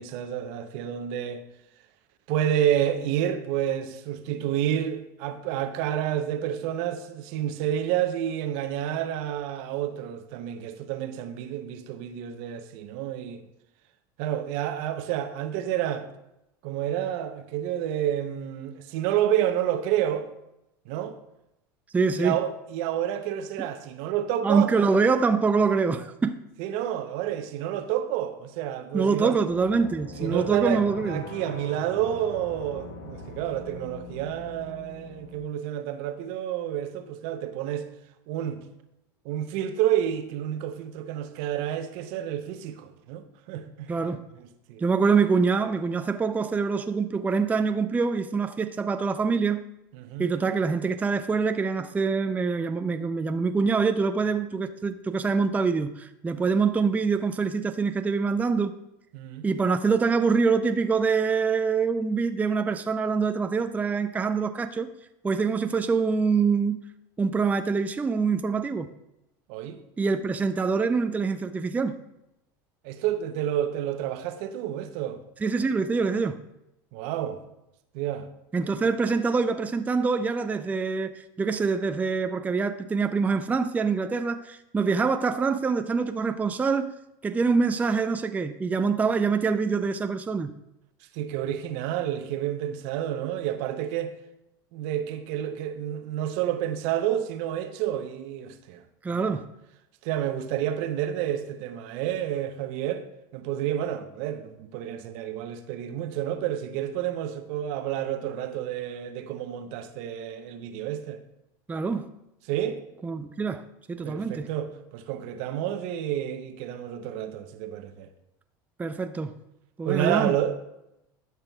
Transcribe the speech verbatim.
hacia donde puede ir, pues sustituir a, a caras de personas sin ser ellas y engañar a, a otros también, que esto también se han visto vídeos de así, ¿no? Y claro, a, a, o sea, antes era, como era aquello de, um, si no lo veo, no lo creo, ¿no? Sí, sí. Y, a, y ahora creo que será, si no lo toco... Aunque lo veo, tampoco lo creo. Sí, no, ahora, y si no lo toco, o sea... Pues no lo si toco, no, totalmente. Si, si no lo toco, no lo creo. Aquí a mi lado, pues que claro, la tecnología que evoluciona tan rápido, esto, pues claro, te pones un, un filtro y el único filtro que nos quedará es que ser el físico, ¿no? Claro. Hostia. Yo me acuerdo de mi cuñado, mi cuñado hace poco celebró su cumple, cuarenta años cumplió, hizo una fiesta para toda la familia. Y total, que la gente que estaba de fuera le querían hacer, me llamó, me, me llamó mi cuñado, oye, tú, lo puedes, tú, que, tú que sabes montar vídeos, le puedes montar un vídeo con felicitaciones que te voy mandando. Mm. Y para no hacerlo tan aburrido, lo típico de, un, de una persona hablando detrás de otra, encajando los cachos, pues hice como si fuese un, un programa de televisión, un informativo. ¿Oí? Y el presentador era una inteligencia artificial. ¿Esto te lo, te lo trabajaste tú, esto? Sí, sí, sí, lo hice yo, lo hice yo. Wow. Yeah. Entonces el presentador iba presentando y ahora desde, yo qué sé, desde, porque había, tenía primos en Francia, en Inglaterra, nos viajaba hasta Francia, donde está nuestro corresponsal, que tiene un mensaje no sé qué, y ya montaba, ya metía el vídeo de esa persona. Hostia, qué original, qué bien pensado, ¿no? Y aparte que, de, que, que, que no solo pensado, sino hecho, y hostia. Claro. Hostia, me gustaría aprender de este tema, ¿eh, Javier? Me podría, bueno, a ver, podría enseñar, igual es pedir mucho, ¿no? Pero si quieres podemos hablar otro rato de, de cómo montaste el vídeo este. Claro. ¿Sí? Como quieras, sí, totalmente. Perfecto, pues concretamos y, y quedamos otro rato, si te parece. Perfecto. Pues, pues nada, lo,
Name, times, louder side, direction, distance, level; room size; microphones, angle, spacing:
voice 1, 0.0-1.4 2.3-13.4 14.2-16.0 16.6-20.3 20.9-21.1 22.1-24.9 26.6-29.4 30.2-37.9 38.3-38.6 39.2-44.1 44.4-44.8 49.9-50.3 59.1-59.5 69.5-69.8 72.8-75.2 76.9-77.4 77.9-78.3 91.1-94.1 94.7-98.8 99.1-99.3 100.0-103.0 103.3-111.2 112.5-112.8 114.0-118.1 119.8-120.6, right 11 dB, 65° right, 0.7 m, -29 dB
voice 2, 21.9-22.4 24.4-26.4 28.9-31.2 43.9-44.2 44.8-49.6 50.2-58.7 59.4-64.9 65.2-66.9 67.2-68.9 70.0-71.9 75.4-76.4 78.5-86.9 87.2-90.5 99.0-99.5 111.7-112.1 113.0-114.5 118.8-119.3 119.8-120.3, right 5 dB, 15° right, 0.4 m, -25 dB
sound 1, 29.4-35.4, left 2 dB, 80° left, 1.1 m, -42 dB
12.0 x 5.8 x 2.3 m
supercardioid pair, 95°, 11 cm